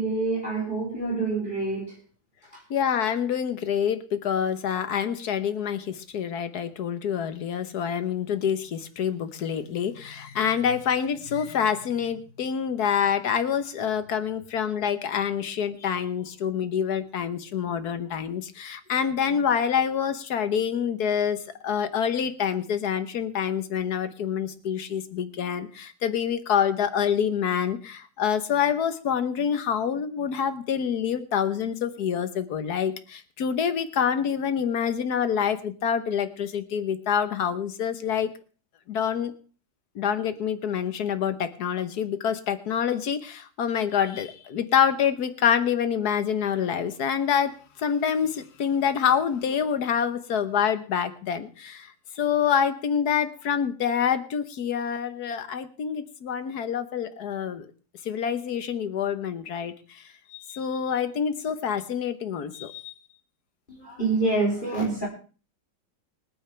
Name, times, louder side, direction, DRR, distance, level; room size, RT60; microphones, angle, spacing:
voice 1, 0.0-2.0 2.5-2.6 63.7-65.1, right 3 dB, 30° left, -2 dB, 3.4 m, -27 dB
voice 2, 2.7-21.4 21.6-38.3 38.9-39.3 39.9-57.7 58.0-60.0 60.3-62.9, left 8 dB, 65° left, 11 dB, 1.6 m, -26 dB
25.0 x 9.1 x 3.4 m, 0.37 s
omnidirectional pair, 1.8 m